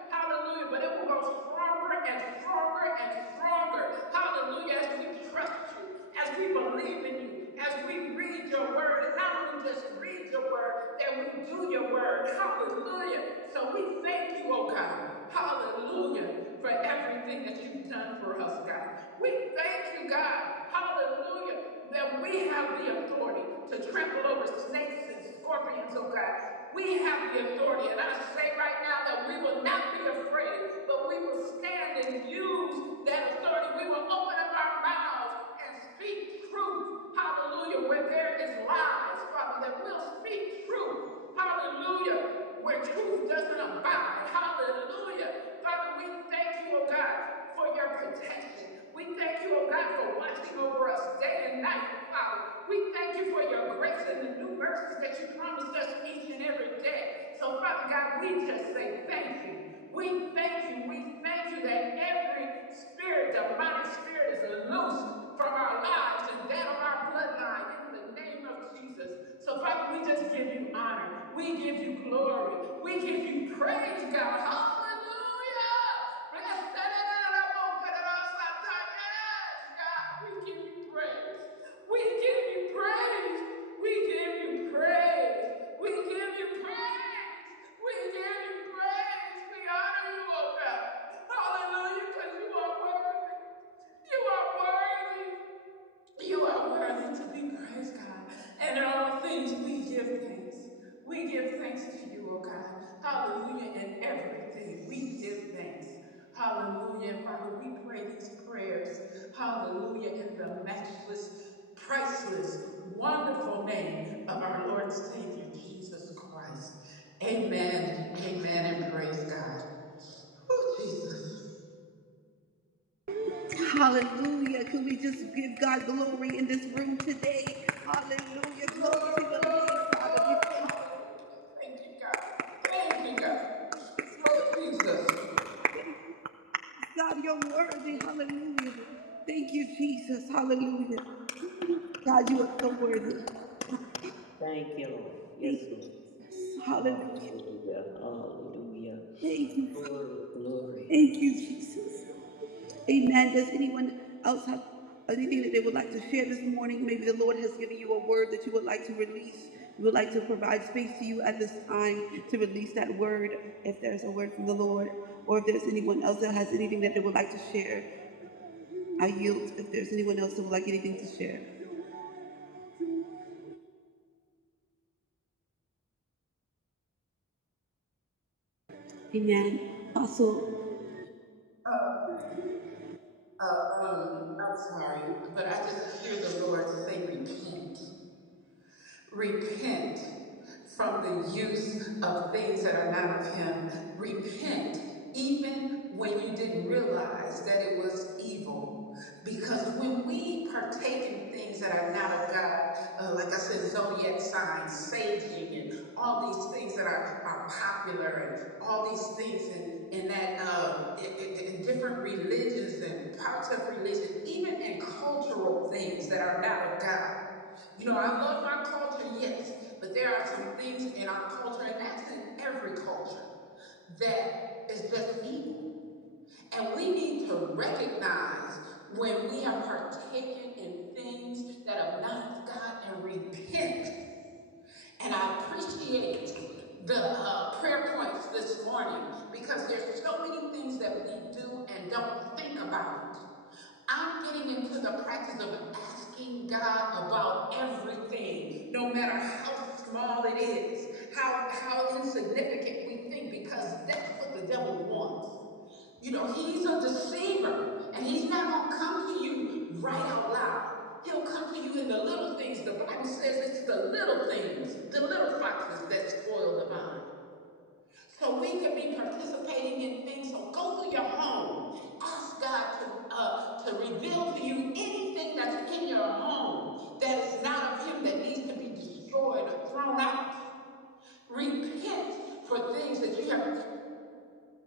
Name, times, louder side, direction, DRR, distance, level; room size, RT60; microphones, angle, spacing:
voice 1, 0.1-13.3 13.5-15.0 15.3-16.3 16.6-32.8 33.0-36.8 37.1-41.0 41.4-42.3 42.6-47.3 47.6-57.1 57.4-59.6 59.9-65.0 65.4-69.1 69.4-81.3 81.6-83.4 83.8-85.5 85.8-87.5 87.8-93.4 94.0-95.3 96.2-100.5 101.0-102.7 103.0-105.8 106.3-111.5 111.8-112.6 112.8-119.6 120.0-121.4 128.6-130.8 131.3-132.2 132.6-133.4 134.2-135.0 181.6-181.9 183.4-187.9 188.8-190.1 190.4-194.8 195.1-198.7 198.9-217.2 217.6-223.2 223.6-224.4 224.7-225.6 226.3-234.0 234.7-243.2 243.5-255.4 255.7-260.8 261.0-267.0 267.9-280.3 281.0-283.6, right 1 dB, 65° right, 1 dB, 5.9 m, -32 dB
voice 2, 123.1-129.0 129.3-129.5 129.9-130.6 132.9-133.4 133.7-134.3 135.4-136.2 136.8-141.0 141.6-141.8 142.1-143.2 145.4-145.6 146.2-147.3 149.2-149.8 150.9-173.6 178.7-181.0 182.1-183.0 185.1-185.3, right 3 dB, 45° right, 10 dB, 0.7 m, -31 dB
voice 3, 141.3-141.7 143.6-143.7 144.4-145.9 146.7-149.5 149.7-150.9, left 1 dB, 30° left, 2 dB, 2.3 m, -39 dB
27.5 x 19.5 x 7.8 m, 2.3 s
head